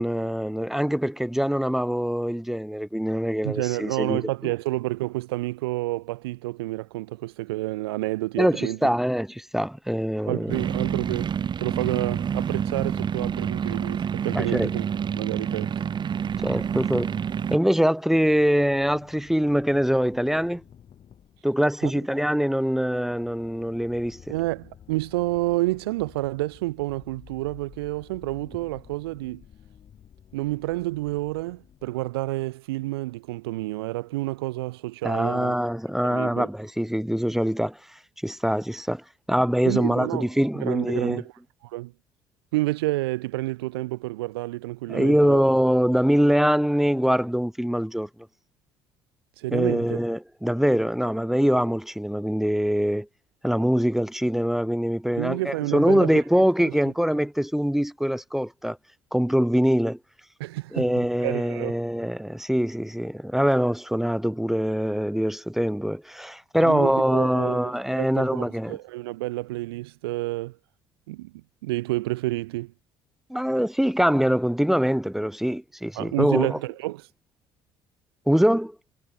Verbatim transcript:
N anche perché già non amavo il genere, quindi non è che In l'avessi genere no, no, seguito infatti è più. solo perché ho quest'amico patito che mi racconta queste c aneddoti e Però ci commenti sta, eh, ci sta. Altri Ehm altro che te lo fa apprezzare sotto altri punti di vista, per Ah, tenere certo. conto magari te. Certo, certo. E invece altri altri film, che ne so, italiani? Tu classici italiani non non non li hai mai visti? Eh, mi sto iniziando a fare adesso un po' una cultura, perché ho sempre avuto la cosa di non mi prendo due ore per guardare film di conto mio, era più una cosa sociale Ah, s con gli ah, amici. vabbè, sì, sì, di socialità. Ci sta, ci sta. No, vabbè, io son Quindi non malato di ho film, grande, grande quindi cultura. Tu invece ti prendi il tuo tempo per guardarli E tranquillamente? io da mille anni guardo un film al giorno. Seriamente? Ehm, davvero? No, vabbè, io amo il cinema, quindi la musica, il cinema, quindi mi pre Vedi che fai anche una sono uno bella dei pochi che selezione. ancora mette su un disco e l'ascolta, compro il vinile. Merita però. Ehm, sì, sì, sì. Vabbè, ma ho suonato pure diverso tempo, eh. Vedo che Però è una roba che composto, c'hai una bella playlist, mhmm, dei tuoi preferiti. Ma sì, cambiano continuamente, però sì, sì, Ma sì. usi Oh Letterboxd? Uso?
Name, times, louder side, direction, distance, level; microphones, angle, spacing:
voice 1, 0.0-4.5 8.4-10.6 14.3-14.7 16.4-17.2 17.5-20.6 21.4-24.3 35.0-37.8 38.2-41.2 44.9-48.1 49.5-53.1 53.4-58.8 59.1-60.0 60.7-68.8 73.3-76.6 78.3-78.7, equal, ahead, 0.6 m, -23 dB
voice 2, 3.4-8.8 10.3-14.8 15.1-15.7 21.8-21.9 24.3-29.4 30.3-35.6 36.0-36.5 39.7-40.3 40.6-41.2 41.7-41.9 42.5-45.4 49.4-50.0 55.2-56.1 56.6-56.7 60.4-60.9 61.2-61.7 66.6-67.7 68.0-70.6 71.1-72.7 76.0-77.0, right 19 dB, 75° right, 1.0 m, -29 dB
sound 1, 10.5-17.6, right 7 dB, 35° right, 0.9 m, -28 dB
sound 2, 18.1-21.8 22.8-32.4, left 9 dB, 45° left, 3.8 m, -52 dB
figure-of-eight pair, 55°, 13 cm